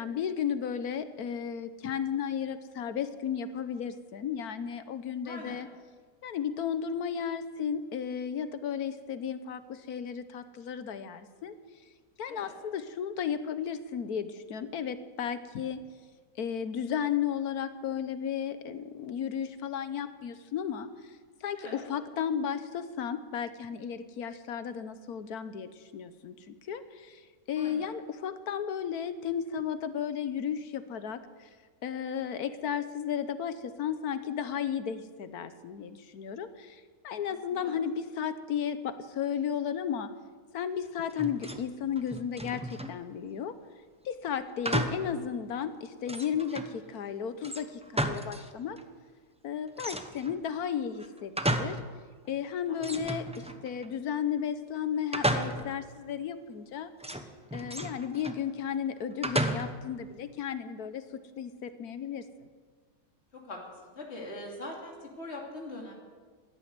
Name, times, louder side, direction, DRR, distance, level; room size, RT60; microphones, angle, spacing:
voice 1, 0.0-5.7 6.2-11.5 12.2-15.8 16.4-21.1 21.4-27.2 27.5-31.5 31.8-40.1 40.5-43.5 44.0-48.8 49.4-51.8 52.3-56.9 57.5-61.0 61.4-62.5, left 8 dB, 80° left, 11 dB, 1.4 m, -34 dB
voice 2, 5.2-5.6 12.3-12.5 21.6-21.8 27.6-27.8 37.3-37.7 44.9-45.1 52.7-52.8 63.3-65.9, left 2 dB, 45° left, -1 dB, 3.1 m, -42 dB
sound 1, 41.1-41.7 41.9-43.0 44.6-45.1 45.6-45.7 46.1-46.7 47.4-48.5 48.8-48.9 49.8-50.4 50.9-51.9 52.2-52.3 52.8-53.9 55.1-55.8 57.0-58.4 59.2-59.9, right 1 dB, 5° right, 0.7 m, -33 dB
14.5 x 10.5 x 9.5 m, 1.5 s
omnidirectional pair, 1.6 m